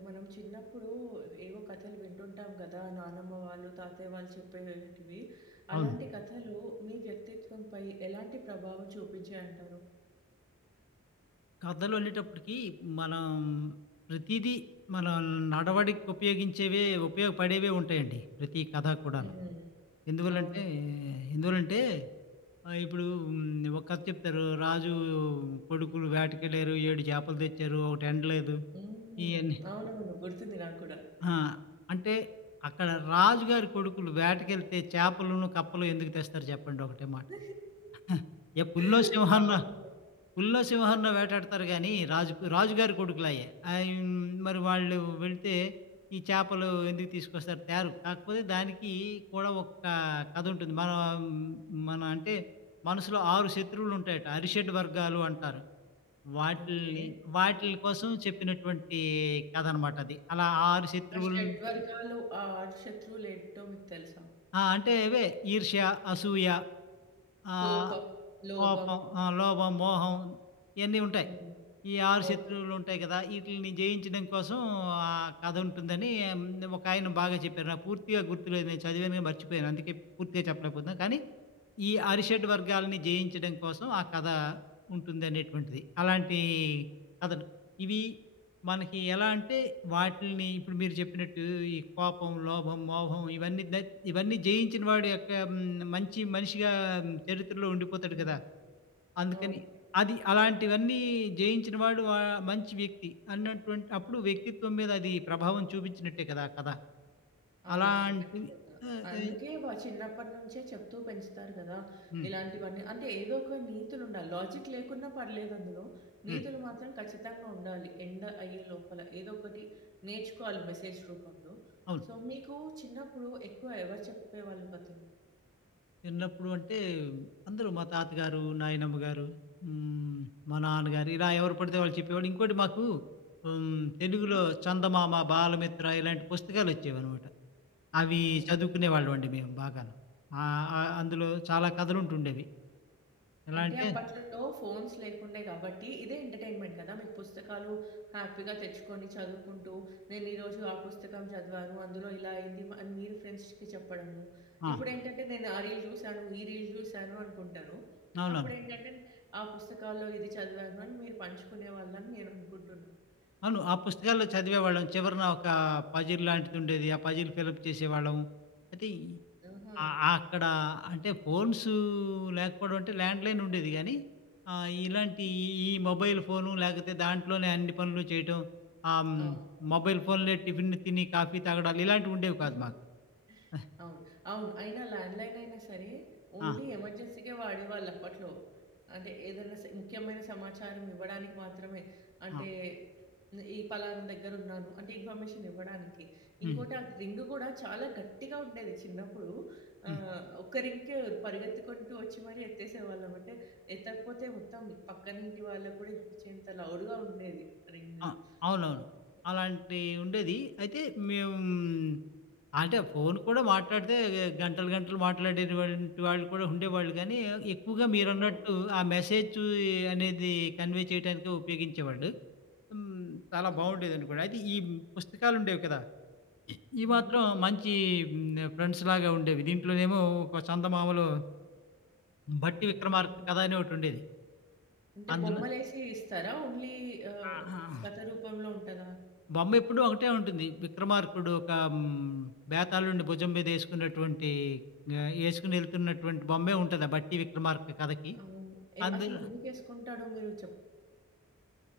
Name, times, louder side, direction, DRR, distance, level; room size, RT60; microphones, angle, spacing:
voice 1, 0.0-9.8 19.2-19.7 20.2-20.8 28.7-31.1 37.3-37.5 37.8-38.0 38.8-39.9 56.5-57.1 61.1-64.3 67.6-68.0 68.4-69.1 71.2-71.5 72.2-72.4 98.1-98.3 99.3-99.6 107.6-108.1 108.5-119.7 120.0-121.6 122.1-125.0 134.1-134.4 138.3-138.5 143.5-157.8 158.3-162.9 169.4-170.0 175.2-175.3 179.2-179.7 182.4-182.5 183.3-188.4 188.9-192.8 193.3-208.1 218.0-218.5 223.4-223.8 226.8-227.2 232.7-233.3 235.0-239.0 248.1-250.5, right 2 dB, 20° right, 0 dB, 1.2 m, -42 dB
voice 2, 11.6-13.7 14.1-14.6 14.9-19.3 20.1-22.1 22.6-28.6 29.2-29.6 31.2-31.6 31.9-32.3 32.6-37.2 38.1-38.2 38.6-39.6 40.4-45.7 46.1-52.4 52.8-55.6 56.2-61.6 64.5-66.6 67.4-67.9 68.6-70.4 70.8-71.3 71.8-81.2 81.8-84.6 84.9-86.9 87.2-87.4 87.8-88.2 88.6-98.4 99.2-99.6 99.9-106.8 107.7-108.5 108.8-109.3 112.1-112.3 116.3-116.4 121.9-122.0 126.0-133.0 133.4-137.2 137.9-139.9 140.3-142.5 143.5-144.0 154.6-154.8 158.1-158.5 163.4-168.3 168.8-169.2 169.8-174.0 174.5-178.5 178.8-182.7 183.5-183.6 186.4-186.6 192.3-192.4 196.4-196.6 199.9-200.0 208.0-208.1 208.4-208.8 209.2-212.0 212.5-222.1 222.7-225.8 226.5-231.2 232.3-234.0 235.1-235.4 237.2-237.8 239.3-248.2 248.8-249.2, left 6 dB, 80° left, 17 dB, 0.5 m, -31 dB
11.5 x 10.5 x 4.6 m, 1.5 s
head